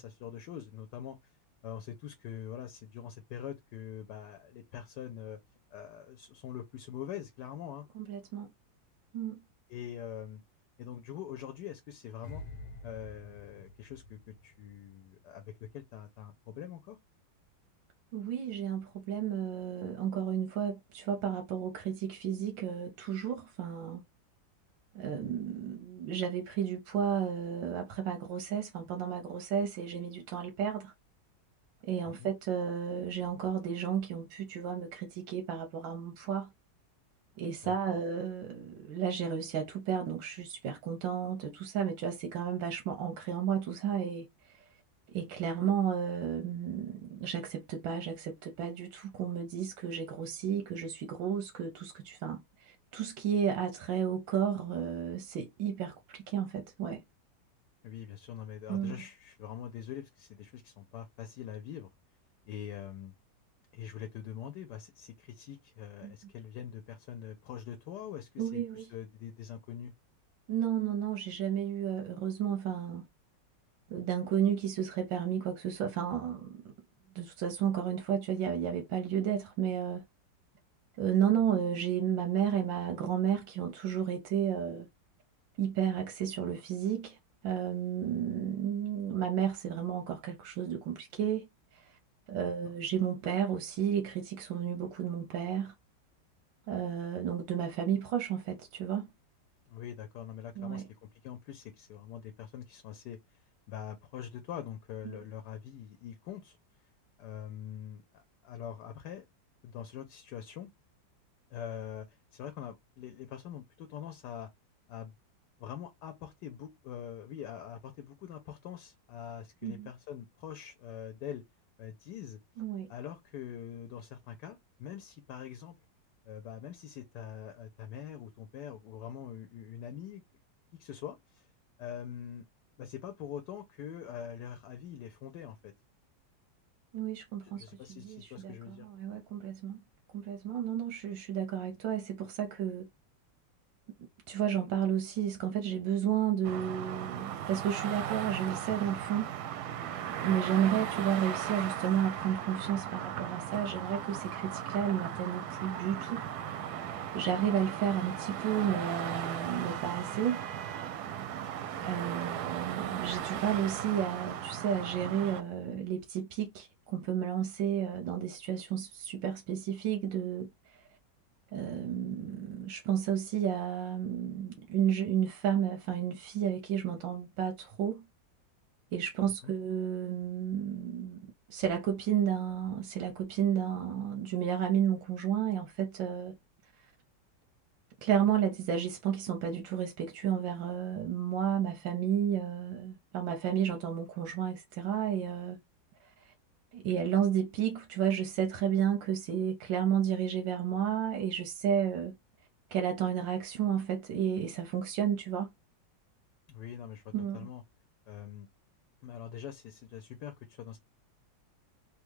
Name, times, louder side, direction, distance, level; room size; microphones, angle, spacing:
voice 1, 0.0-1.3 1.6-5.4 5.7-7.9 9.7-10.4 10.8-12.4 12.8-14.2 14.4-15.4 15.7-17.0 32.2-32.3 37.6-37.7 57.8-61.9 62.4-63.1 63.7-69.9 92.6-92.7 99.7-100.8 101.1-106.6 107.2-109.2 109.6-110.7 111.5-114.5 114.9-115.1 115.6-121.4 121.8-122.4 122.9-125.8 126.2-130.2 130.8-131.5 131.8-132.4 132.8-135.7 137.4-138.9 162.2-162.3 179.4-179.5 206.5-207.6 208.1-208.5 209.0-210.8, left 10 dB, 70° left, 1.1 m, -44 dB
voice 2, 8.0-8.5 9.1-9.4 18.1-24.0 24.9-30.9 31.9-36.5 37.4-44.3 45.1-57.0 58.7-59.0 66.0-66.1 68.4-68.8 70.5-73.0 73.9-76.6 77.1-80.1 81.0-84.9 85.6-87.2 87.4-91.5 91.7-91.9 92.3-95.7 96.7-99.1 100.6-100.8 105.1-105.2 119.6-119.9 122.6-122.9 136.9-137.6 137.9-139.8 140.1-142.9 144.3-149.3 150.2-156.3 157.1-160.4 161.8-170.5 171.5-178.0 178.9-186.4 188.0-195.6 196.7-202.1 202.7-205.5 207.1-207.5, right 9 dB, 90° right, 1.4 m, -32 dB
sound 1, 12.2-15.4 15.7-15.9, left 3 dB, 50° left, 0.9 m, -48 dB
sound 2, 146.4-165.4, right 10 dB, 75° right, 1.0 m, -37 dB
3.5 x 2.2 x 3.1 m
omnidirectional pair, 2.0 m